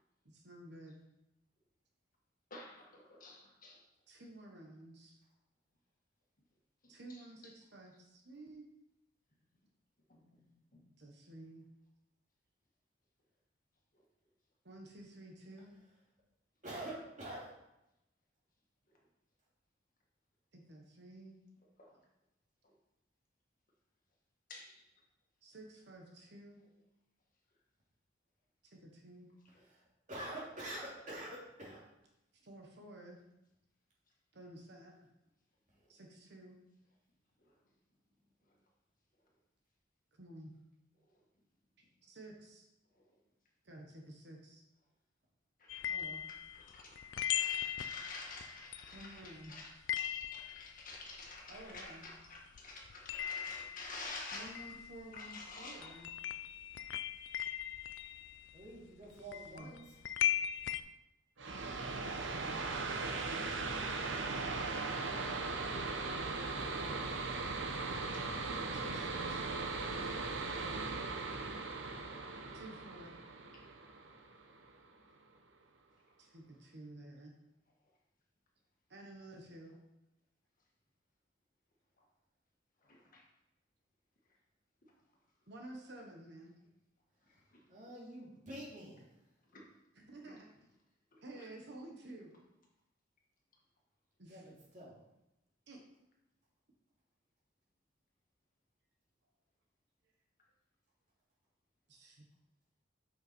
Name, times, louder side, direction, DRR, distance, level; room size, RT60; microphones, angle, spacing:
voice 1, 0.3-1.0 4.1-5.2 6.9-8.6 11.0-11.6 14.6-15.8 20.5-21.4 25.4-26.6 28.6-29.3 32.3-33.2 34.3-35.1 35.9-36.6 40.2-40.5 42.0-42.7 43.6-44.6 45.9-46.2 48.9-49.5 51.5-52.1 54.3-56.1 59.2-59.7 61.5-62.6 66.4-66.9 68.7-69.7 72.5-73.2 76.2-77.3 78.9-79.8 85.5-86.5 89.9-90.5 91.2-92.4 94.2-94.5 95.7-95.8 101.9-102.2, right 1 dB, 60° right, 1 dB, 1.3 m, -52 dB
voice 2, 2.5-3.8 6.8-6.9 10.1-10.9 21.8-22.0 22.6-22.7 24.5-24.8 37.4-37.5 45.6-45.8 46.5-54.6 55.1-55.9 68.1-68.2 82.8-83.2 87.3-87.6 89.5-89.7 90.2-90.3 91.1-91.2, left 3 dB, 45° left, -2 dB, 1.8 m, -50 dB
voice 3, 16.6-17.5 29.7-29.8 30.1-31.8 58.5-59.8 70.9-71.3 87.7-89.0 94.3-94.9, right 1 dB, 40° right, -5 dB, 3.0 m, -46 dB
sound 1, 45.7-52.3 52.6-60.8, left 10 dB, 70° left, 0.4 m, -39 dB
sound 2, 61.4-74.8, right 3 dB, 80° right, 0.9 m, -39 dB
7.9 x 5.8 x 4.5 m, 0.90 s
head